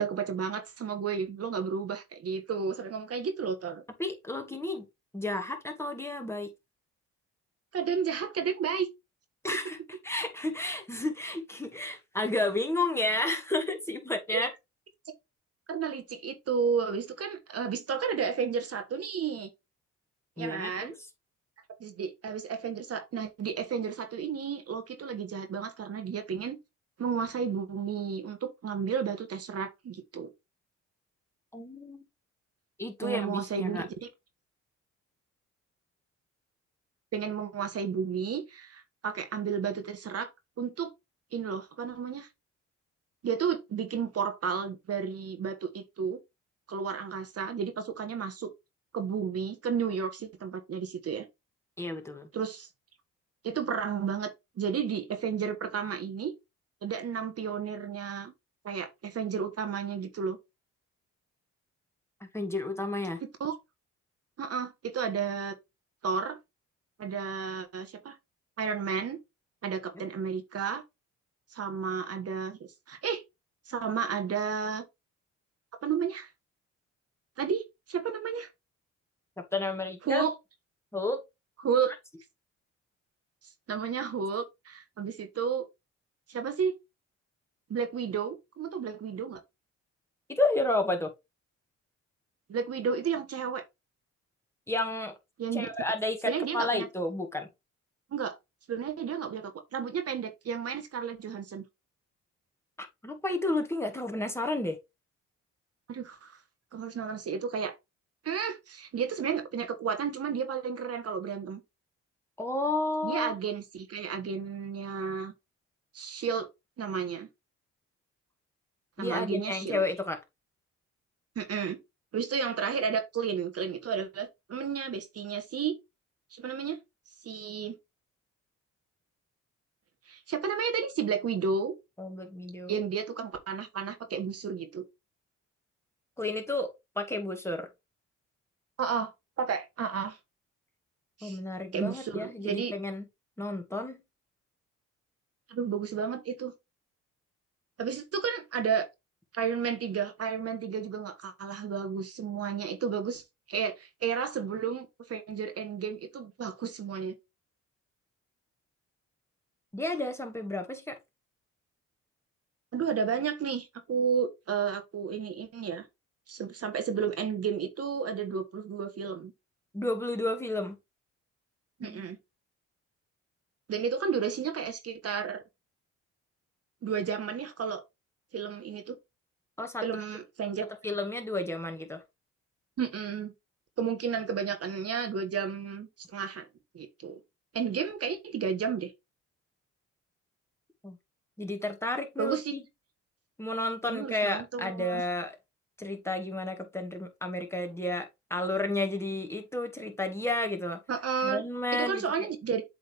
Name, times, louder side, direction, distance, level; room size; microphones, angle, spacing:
voice 1, 0.0-3.8 7.7-8.9 9.5-9.6 14.3-14.5 15.7-19.5 20.4-20.9 21.8-26.6 27.0-30.3 33.0-34.1 37.1-40.3 40.6-40.9 41.3-42.3 43.2-46.2 46.7-48.5 48.9-51.3 52.3-52.7 53.4-56.3 56.8-58.3 58.6-60.4 63.4-63.6 64.4-65.5 66.0-66.4 67.0-68.2 68.6-69.2 69.6-70.8 71.5-72.6 72.9-73.2 73.7-74.8 75.8-76.3 77.4-77.6 77.9-78.5 80.0-80.4 81.6-81.9 83.7-85.7 86.3-86.7 87.7-89.4 92.5-93.6 95.4-95.7 96.3-96.9 98.1-98.4 98.7-101.6 105.9-106.4 106.7-107.7 108.2-111.6 113.0-115.3 115.9-116.5 116.8-117.3 119.0-119.8 121.3-121.8 122.1-125.8 126.3-126.8 127.2-127.7 130.1-131.7 132.7-134.8 138.8-139.1 139.4-140.2 141.2-141.4 141.7-142.7 145.5-146.5 147.8-148.9 149.3-153.2 153.5-157.1 162.7-165.8 166.3-169.3 171.8-172.2 173.7-175.4 176.8-177.8 178.3-179.0 179.8-180.7 182.8-183.3 183.8-186.5 186.7-187.2 187.5-188.9 192.2-192.5 193.9-195.0 200.9-201.4 201.7-202.6, right 6 dB, 55° right, 1.4 m, -32 dB
voice 2, 4.0-4.9 5.1-6.5 9.4-9.8 10.0-14.5 20.4-20.9 31.5-32.0 32.8-33.8 51.8-52.3 62.3-63.2 70.0-70.1 79.5-80.2 80.9-81.2 81.9-82.0 90.3-91.1 94.7-95.1 95.5-97.5 102.8-104.8 112.4-113.3 119.0-120.2 132.0-132.8 136.2-136.7 137.0-137.7 141.2-143.0 143.4-144.0 159.7-161.0 169.7-170.8 171.8-172.1 179.6-179.9 180.8-182.0 190.8-191.0 191.4-192.6 193.4-195.3 195.8-200.8 201.2-202.0, left 2 dB, 10° left, 1.9 m, -32 dB
7.9 x 3.9 x 3.4 m
cardioid pair, 90°, 30 cm